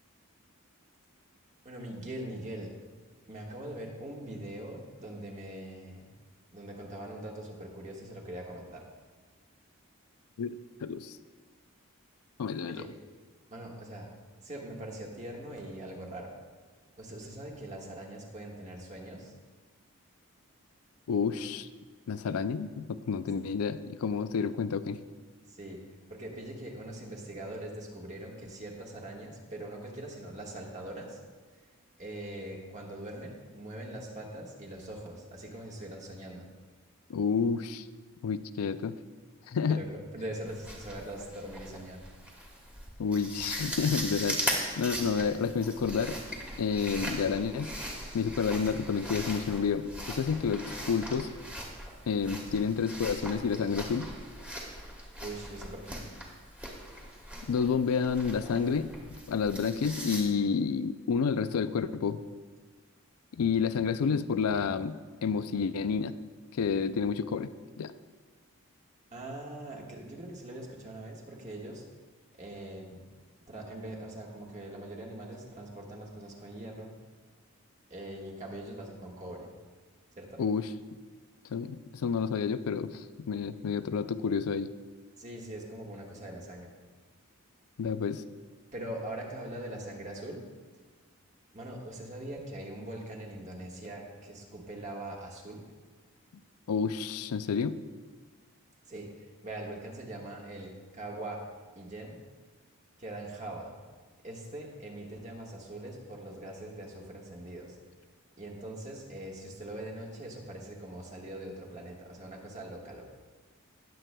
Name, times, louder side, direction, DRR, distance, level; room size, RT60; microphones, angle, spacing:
voice 1, 1.6-2.7 3.3-6.1 6.5-8.9 12.7-12.9 13.5-14.1 14.4-16.3 17.0-19.3 25.5-25.8 26.1-31.2 32.0-36.4 39.7-42.0 55.2-56.0 69.1-71.8 72.4-73.0 73.5-76.9 77.9-79.5 80.1-80.4 85.2-86.7 88.7-90.4 91.5-95.6 98.9-101.4 101.7-102.2 103.0-103.7 104.2-107.8 108.4-113.1, right 1 dB, 30° right, -1 dB, 1.4 m, -42 dB
voice 2, 10.4-11.1 12.4-12.8 21.1-21.7 22.1-25.0 37.1-37.8 38.2-39.0 39.5-39.8 43.0-46.2 46.6-47.7 48.1-51.3 52.1-54.1 57.5-58.9 59.3-62.2 63.4-66.1 66.6-67.5 67.8-67.9 80.4-80.7 81.5-84.7 87.8-88.2 96.7-97.8, left 6 dB, 80° left, 13 dB, 0.4 m, -30 dB
sound 1, 40.5-60.2, equal, 5° right, 1.2 m, -40 dB
18.5 x 7.7 x 2.2 m, 1.4 s
head